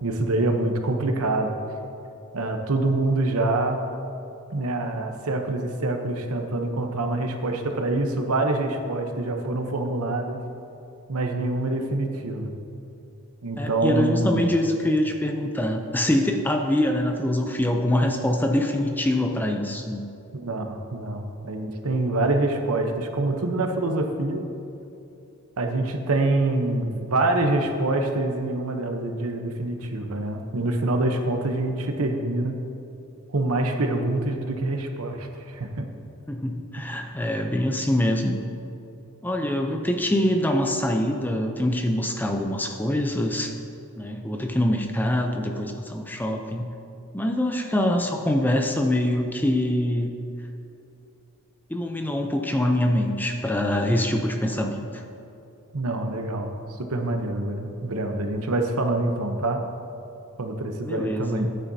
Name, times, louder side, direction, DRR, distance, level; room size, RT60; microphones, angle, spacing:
voice 1, 0.0-1.5 2.3-3.8 4.5-10.4 11.1-12.5 13.4-14.4 20.3-24.4 25.6-32.6 33.3-35.9 55.7-56.5 56.8-59.6 60.4-61.5, right 2 dB, 75° right, 4 dB, 0.9 m, -25 dB
voice 2, 13.6-20.0 36.3-38.4 39.2-43.5 44.0-46.7 47.1-50.2 51.7-55.0 60.8-61.6, left 1 dB, 10° left, 4 dB, 0.5 m, -24 dB
13.5 x 9.0 x 2.8 m, 2.7 s
head